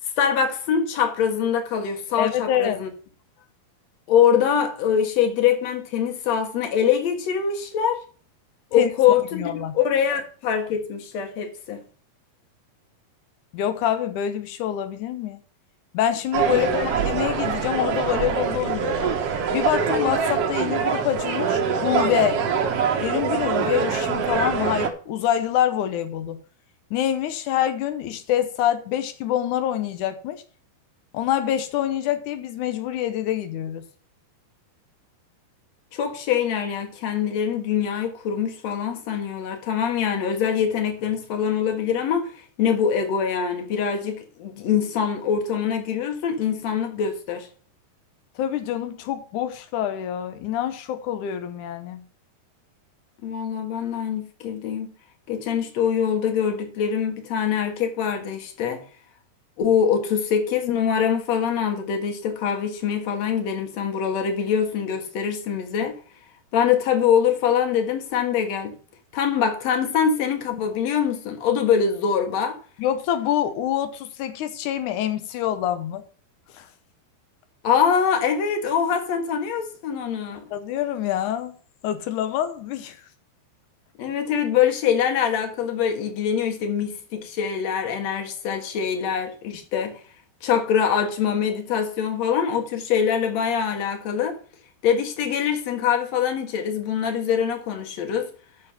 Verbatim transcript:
Starbucks'ın çaprazında kalıyor. Sağ Evet, evet. çaprazın. Orada e, şey direktmen tenis sahasını ele geçirmişler. O Tenis kortu direkt oynuyorlar. oraya park etmişler hepsi. Yok abi, böyle bir şey olabilir mi? Ben şimdi voleybol oynamaya gideceğim. Orada voleybol oynuyorlar. Bir baktım WhatsApp'ta yeni grup açılmış. Uve. Dedim bu ne? Uve ışın falan mı? Hayır. Uzaylılar voleybolu. Neymiş? Her gün işte saat beş gibi onlar oynayacakmış. Onlar beşte oynayacak diye biz mecbur yedide gidiyoruz. Çok şeyler ya, kendilerini dünyayı kurmuş falan sanıyorlar. Tamam yani özel yetenekleriniz falan olabilir ama ne bu ego yani? Birazcık insan ortamına giriyorsun, insanlık göster. Tabii canım, çok boşlar ya. İnan şok oluyorum yani. Vallahi ben de aynı fikirdeyim. Geçen işte o yolda gördüklerim bir tane erkek vardı işte. O otuz sekiz numaramı falan aldı, dedi işte kahve içmeye falan gidelim, sen buraları biliyorsun, gösterirsin bize. Ben de tabii olur falan dedim, sen de gel. Tam bak, tanısan senin kafa, biliyor musun? O da böyle zorba. Yoksa bu U otuz sekiz şey mi, M C olan mı? Aa evet, oha sen tanıyorsun onu. Tanıyorum ya. Hatırlamaz mıyım? Evet evet, böyle şeylerle alakalı böyle ilgileniyor işte, mistik şeyler, enerjisel şeyler, işte çakra açma, meditasyon falan, o tür şeylerle bayağı alakalı. Dedi işte gelirsin, kahve falan içeriz, bunlar üzerine konuşuruz.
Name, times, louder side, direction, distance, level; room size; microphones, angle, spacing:
voice 1, 0.2-2.9 4.1-8.0 8.7-11.8 16.5-16.9 35.9-47.5 53.2-54.9 55.3-58.8 59.6-66.0 66.5-68.8 69.1-72.6 77.6-80.4 84.0-90.0 90.4-94.4 94.8-98.3, left 7 dB, 55° left, 2.2 m, -24 dB
voice 2, 2.2-2.8 8.8-8.9 9.3-9.7 13.5-15.4 15.9-19.1 19.5-22.4 23.0-26.4 26.9-30.4 31.1-33.8 48.4-52.0 72.8-76.0 76.5-76.7 80.5-81.5 81.8-83.0, left 11 dB, 90° left, 1.7 m, -26 dB
sound 1, 16.3-24.9, right 6 dB, 70° right, 1.5 m, -24 dB
8.4 x 6.8 x 5.6 m
omnidirectional pair, 4.7 m